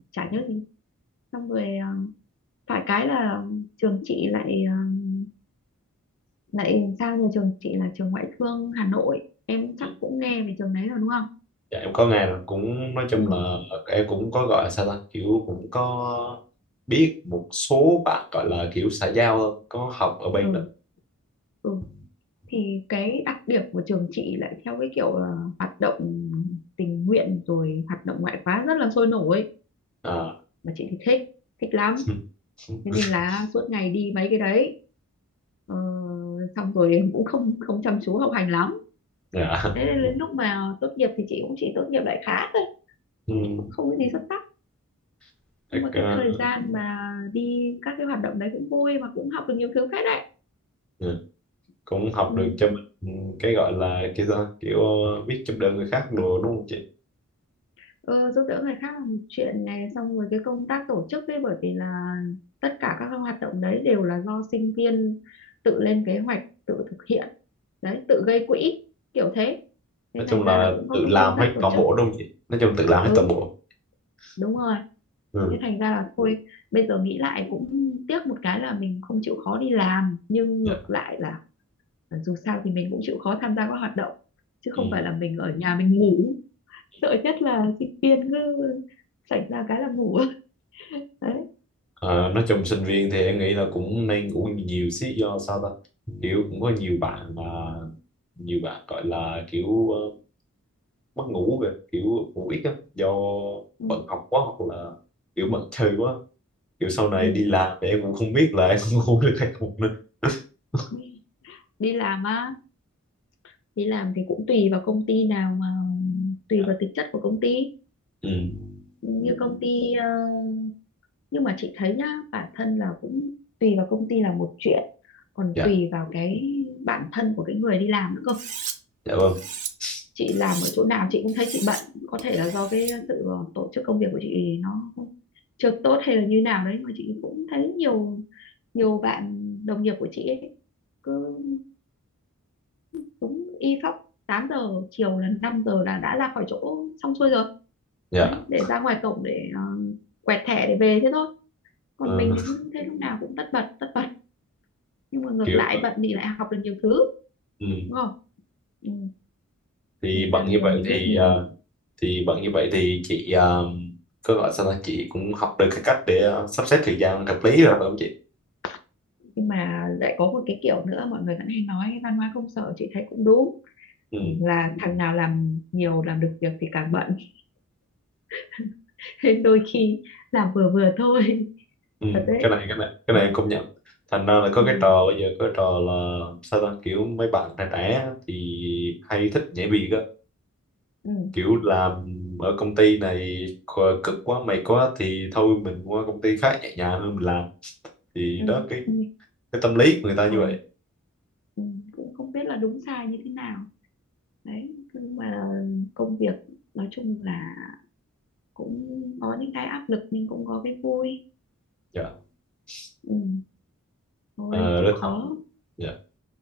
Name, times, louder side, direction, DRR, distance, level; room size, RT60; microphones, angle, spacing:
voice 1, 0.1-0.6 1.3-2.1 2.7-5.3 6.5-9.2 9.5-11.3 13.1-13.4 20.4-20.7 21.6-21.8 22.5-29.5 30.6-31.2 31.6-32.1 32.8-34.8 35.7-38.8 39.7-42.7 43.3-43.5 43.8-44.4 45.7-50.2 52.3-52.5 58.1-62.4 62.6-65.4 65.6-67.3 67.8-68.8 69.1-69.6 70.1-71.8 73.1-73.3 74.4-74.8 75.5-81.4 82.1-84.1 84.6-86.4 86.7-88.8 89.3-90.4 90.7-91.5 103.8-104.0 107.2-107.4 110.9-111.1 111.4-112.6 113.8-117.7 119.0-120.8 121.3-123.3 123.6-124.9 125.4-128.4 130.2-135.1 135.6-138.2 138.7-140.4 141.0-141.6 142.9-144.0 144.3-147.5 148.2-150.0 150.3-151.3 152.0-154.1 155.1-157.1 157.9-158.1 158.8-159.1 160.1-161.4 168.6-168.8 169.4-173.5 174.2-177.3 178.3-178.7 179.0-181.5 182.1-182.4 183.1-183.3 184.6-184.8 191.0-191.3 198.4-199.1 200.3-200.6 201.6-203.7 204.4-206.4 206.7-207.7 208.6-211.2 213.1-213.4 214.4-214.7 215.0-215.4, left 4 dB, 60° left, 8 dB, 0.3 m, -25 dB
voice 2, 11.7-16.4 16.9-20.6 30.0-30.3 32.1-32.2 32.7-33.4 39.3-40.2 43.3-43.7 45.7-46.2 51.0-51.2 51.9-52.7 53.0-56.8 70.3-73.4 74.2-74.3 75.3-75.6 80.6-80.7 84.8-85.1 86.9-87.0 92.0-95.7 96.1-98.0 98.4-100.2 101.2-103.6 103.9-104.9 105.4-106.2 106.8-109.9 110.2-110.4 110.7-110.9 118.2-118.9 125.5-125.7 129.1-129.4 129.8-130.0 148.1-148.3 152.1-152.4 155.4-155.8 157.6-157.9 160.0-161.5 162.0-163.9 164.2-168.1 174.1-174.4 182.0-183.6 184.1-190.0 191.3-197.7 198.1-198.8 199.6-200.5 211.9-212.1 212.7-212.9 214.5-215.1 215.8-215.9, equal, 5° left, 2 dB, 0.6 m, -23 dB
Cutlery silverware, 128.3-128.7 129.2-129.7 130.3-130.7 131.3-131.8 132.2-132.9, right 7 dB, 35° right, 0.3 m, -34 dB
2.5 x 2.1 x 3.9 m, 0.33 s
head